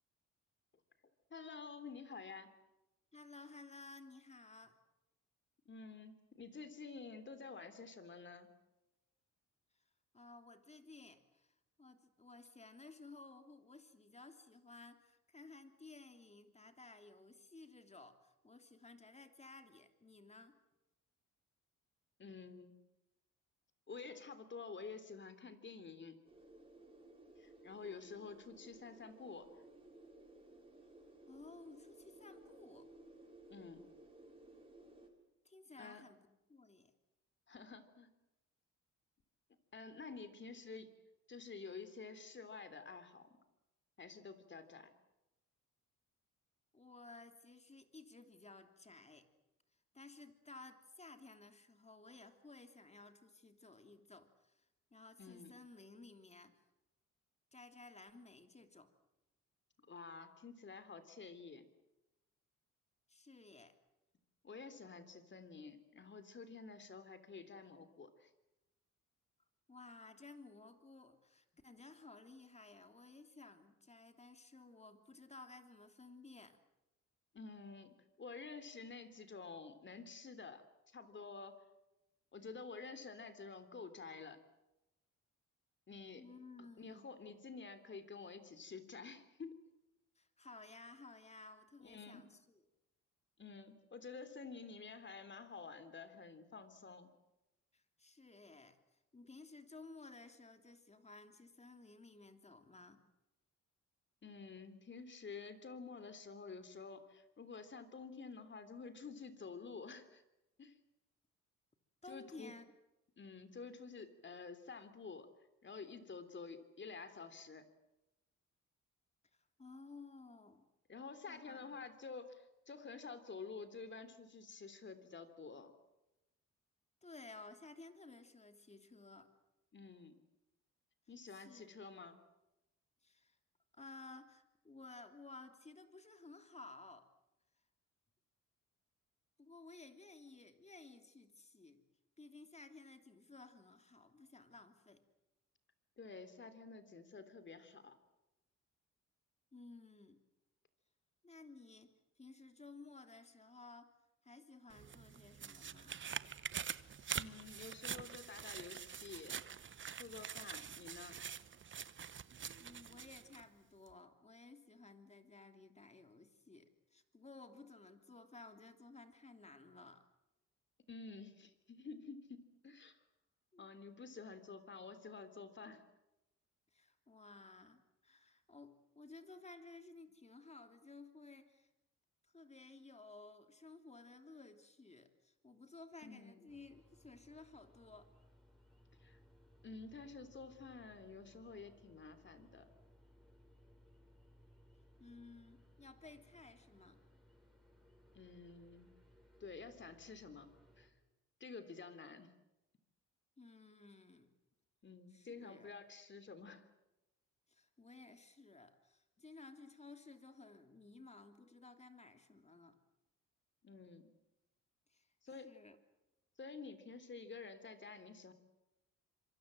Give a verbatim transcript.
Hello，你好呀。h e l l o h e l l o 你好。嗯，你最近都在玩些什么呢？呃，我最近，我我闲的时候，我会我喜比较喜欢看看电影、打打游戏这种。我喜欢宅在家里，你呢？嗯，我也差不多，我也喜欢看电影，然后有时候出去散散步。哦，出去散步，嗯听起来很嗯不错耶。嗯，那你平时就是有一些室外的爱好吗？还是都比较宅？我其实一直比较宅，但是到夏天的时候，我也会想要出去走一走，然后去森嗯，林里面摘摘蓝莓这种。哇，听起来好惬意。是耶。我也喜欢去森林，然后秋天的时候还可以摘蘑菇。哇，摘蘑菇感觉好厉害呀！我也想摘，但是我不知道该怎么分辨。嗯，我认识那几种能吃的，差不多，我觉得我认识的那几种够摘了。你你嗯，后你今年可以跟我一起去摘。好呀，好呀，我特别想去。嗯嗯，我觉得森林里面还蛮好玩的，很放松。是耶，你平时周末的时候就喜欢去森林里面走吗？嗯，平时周末的时候，有时候如果像冬天的话，就会出去走路。就是冬天，徒，嗯，就会出去呃散步，然后一走走一俩小时。哦，然后夏天的话哇，就就很少走路，就一般出去骑车比较多。对哦，夏天特别适合骑车。嗯，你喜欢骑车是，吗？呃，我我骑的不是很好，不过我也愿意愿意去骑，毕竟夏天的景色很好，不想浪费。对，夏天的景色特别好。嗯，那你平时周末的时候还喜欢做些什么呢？嗯，有时候就打打游戏，做做饭。你呢？嗯，我也差不多，我也喜欢在家里打游戏，不过我不怎么做饭，我觉得做饭太难了。嗯，哦，你不喜欢做饭，我喜欢做饭。哇，我我觉得做饭这个事情挺好的，就会特别有生活的乐趣。我不做饭，感觉自嗯己损失了好多。嗯，但是做饭有时候也挺麻烦的。嗯，要备菜是吗？嗯，对，要想吃什么，这个比较难。嗯，嗯，经常不知是，道吃什么。我也是，经常去超市就很迷茫，不知道该买什么了。嗯，所以是，所以你平时一个人在家，你喜欢？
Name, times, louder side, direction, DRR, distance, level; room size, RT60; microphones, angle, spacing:
voice 1, 1.3-2.5 5.6-8.5 22.2-22.7 23.9-26.2 27.4-29.5 33.5-33.8 35.8-36.0 37.5-38.1 39.7-40.9 41.3-43.4 44.0-44.9 55.2-55.5 59.8-61.7 64.4-68.3 77.3-81.6 82.3-84.4 85.9-86.2 86.8-89.6 91.8-92.3 93.4-97.1 104.2-110.2 110.6-110.7 112.1-112.5 113.2-115.3 115.6-117.7 120.9-125.7 129.7-130.2 131.1-132.2 146.0-147.9 157.1-159.4 160.0-161.2 170.9-173.0 173.6-175.8 186.0-186.5 189.0-189.2 189.6-192.7 198.1-198.9 199.4-200.5 200.8-200.9 201.4-202.3 204.8-206.7 213.6-214.1 215.2-215.5 216.4-218.3, left 4 dB, 40° left, 11 dB, 3.3 m, -50 dB
voice 2, 3.1-4.8 10.1-20.6 31.3-32.9 35.4-36.9 46.7-49.3 49.9-54.7 54.9-56.6 57.5-58.9 63.1-63.7 69.7-76.6 86.2-87.1 90.2-92.6 97.7-103.0 112.0-112.7 119.6-120.7 121.3-121.8 127.0-129.3 131.3-131.8 133.0-133.4 133.7-137.1 139.4-141.8 142.2-145.0 149.5-150.2 151.2-153.9 154.2-156.0 162.6-170.0 173.5-173.7 176.7-181.7 182.3-188.1 195.0-197.0 203.4-204.3 205.1-205.7 207.5-212.8 214.9-215.8, left 3 dB, 20° left, 7 dB, 3.1 m, -57 dB
sound 1, 26.3-35.1, right 2 dB, 20° right, 6.5 m, -59 dB
sound 2, 154.7-163.4 163.9-164.0, right 7 dB, 40° right, 1.1 m, -46 dB
sound 3, 186.5-200.9, equal, ahead, 7.8 m, -67 dB
26.0 x 24.5 x 7.7 m, 0.94 s
cardioid pair, 90°, 30 cm